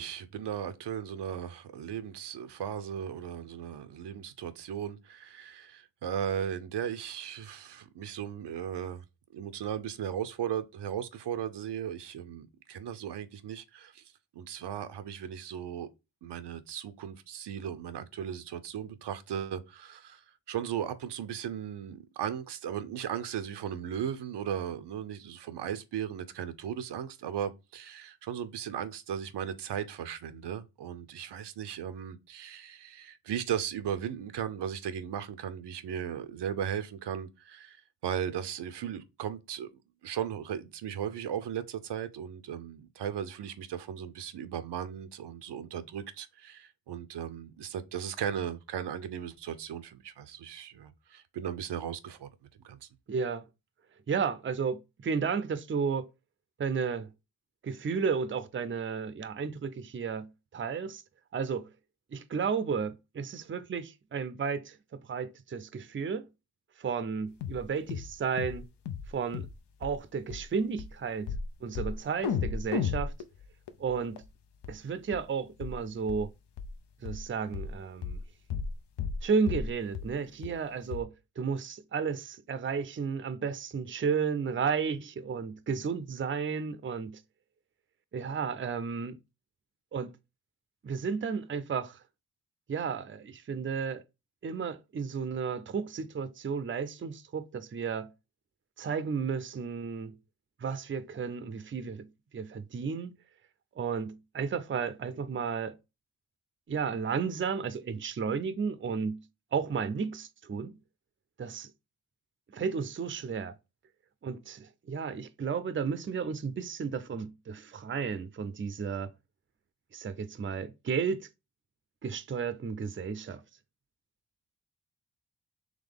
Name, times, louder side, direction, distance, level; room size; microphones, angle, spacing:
voice 1, 0.0-9.0 9.3-14.0 14.3-15.9 16.2-20.2 20.5-39.7 40.0-52.3 52.6-52.9, right 9 dB, 80° right, 0.6 m, -37 dB
voice 2, 53.1-53.4 54.1-56.1 56.6-57.1 57.6-61.0 61.3-61.7 62.1-64.8 65.1-66.3 66.8-68.6 69.1-69.5 69.8-71.3 71.6-73.1 73.8-74.2 74.7-76.3 77.0-78.2 79.2-87.2 88.1-89.2 89.9-90.1 90.8-92.0 92.7-94.0 94.4-98.1 98.8-100.1 100.6-102.1 102.3-103.1 103.8-105.8 106.7-109.2 109.5-110.8 111.4-111.7 112.5-113.5 114.2-119.1 119.9-121.2 122.0-123.4, right 6 dB, 30° right, 0.5 m, -33 dB
sound 1, 67.4-67.6 67.9-68.1 68.4-68.6 68.9-69.1 69.3-69.6 69.8-69.9 70.3-70.4 70.8-70.9 71.3-71.5 71.8-72.0 72.2-74.3 74.6-74.7 75.1-75.2 75.6-75.8 76.1-76.2 76.6-76.7 77.1-77.2 77.5-77.7 78.0-78.2 78.5-78.7 79.0-79.2 79.5-79.7 80.0-80.1 80.4-80.5 80.9-81.0, left 6 dB, 80° left, 0.6 m, -34 dB
3.8 x 3.2 x 3.4 m
cardioid pair, 65°, 40 cm